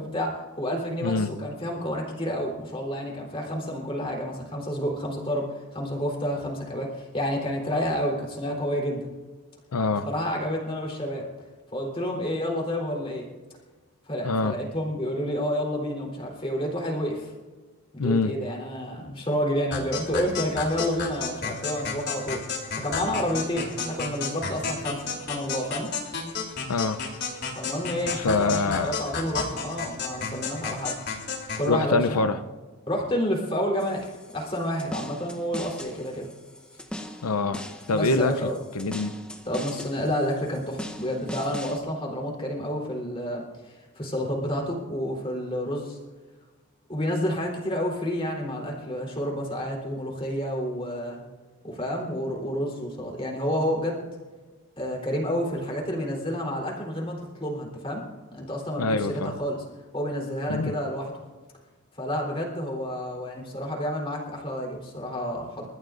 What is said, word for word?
بتاع هو ألف جنيه بس، امم وكان فيها مكونات كتيره قوي ما شاء الله، يعني كان فيها خمسه من كل حاجه، مثلا خمسه سجق، خمسه طرب، خمسه كفته، خمسه كباب، يعني كانت رايقه قوي، كانت صينيه قويه جدا. اه بصراحه عجبتني انا والشباب، فقلت لهم ايه يلا طيب ولا ايه؟ فلا اه فلقيتهم بيقولوا لي اه يلا بينا ومش عارف ايه، ولقيت واحد وقف. قلت قلت ايه ده، امم يعني انا مش راجل يعني ولا إيه؟ قلت قلت انا كمان يلا بينا مش عارف ايه ونروح على طول. فكان معانا عربيتين، احنا كنا بالظبط اصلا خمسه سبحان الله فاهم. اه فالمهم ايه ف خدنا العربيات على طول ورحنا، اه ما سلمناش على حد، كل واحد رحت على تاني شقه. فرع. رحت اللي في اول جامعه، احسن واحد عامه هو الاصلي كده كده. اه طب ايه بس يا الاكل باشا، الجديد؟ طب نص لا الاكل كان تحفه بجد فعلا، واصلا حضرموت كريم قوي في ال- في السلطات بتاعته وفي الرز، وبينزل حاجات كتيره قوي فري يعني مع الاكل، شوربه ساعات وملوخيه و... وفاهم ور- ورز وسلطه، يعني هو هو بجد آه، كريم قوي في الحاجات اللي بينزلها مع الاكل من غير ما انت تطلبها، انت فاهم، انت اصلا ما بتجيبش ايوه سيرتها فاهم. خالص، هو بينزلها لك كده لوحده. فلا بجد هو هو يعني بصراحه بيعمل معاك احلى واجب الصراحه حضر.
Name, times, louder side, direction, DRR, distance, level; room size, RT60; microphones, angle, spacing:
voice 1, 0.0-9.1 10.0-11.3 11.7-13.3 14.1-17.3 18.0-22.4 22.7-25.9 27.6-31.0 31.6-32.4 32.9-36.3 37.9-38.6 39.5-46.0 46.9-51.2 51.6-54.0 54.8-58.0 58.3-59.6 59.9-61.1 62.0-65.7, equal, 25° left, -1 dB, 3.7 m, -29 dB
voice 2, 1.0-1.3 9.7-10.1 14.2-14.6 18.0-18.3 26.7-27.0 28.1-28.9 31.6-32.4 37.2-38.3 38.7-39.1 58.8-59.3 60.5-60.7, left 3 dB, 90° left, 10 dB, 0.6 m, -25 dB
sound 1, 19.7-31.7, left 4 dB, 50° left, 3.3 m, -32 dB
sound 2, 33.8-41.8, equal, 5° left, 0.9 m, -40 dB
29.5 x 14.0 x 2.6 m, 1.3 s
head